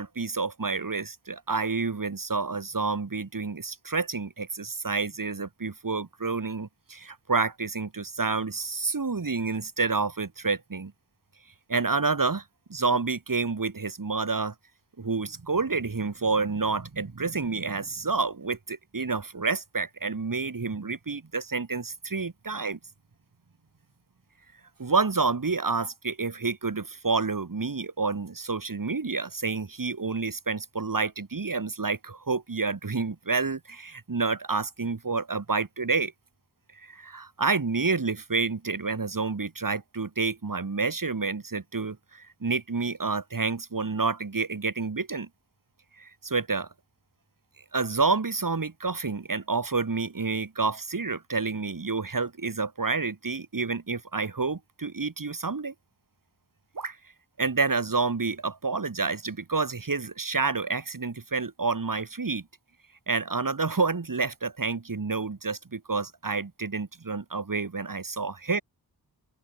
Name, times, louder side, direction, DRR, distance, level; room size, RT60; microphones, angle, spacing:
voice 1, 0.0-10.9 11.7-12.4 12.7-14.5 15.0-22.8 24.8-36.1 36.8-45.3 46.0-46.7 47.7-55.7 56.7-57.0 57.4-62.4 63.1-68.6, right 4 dB, 55° right, 5.3 m, -29 dB
open air
cardioid pair, 45°, 38 cm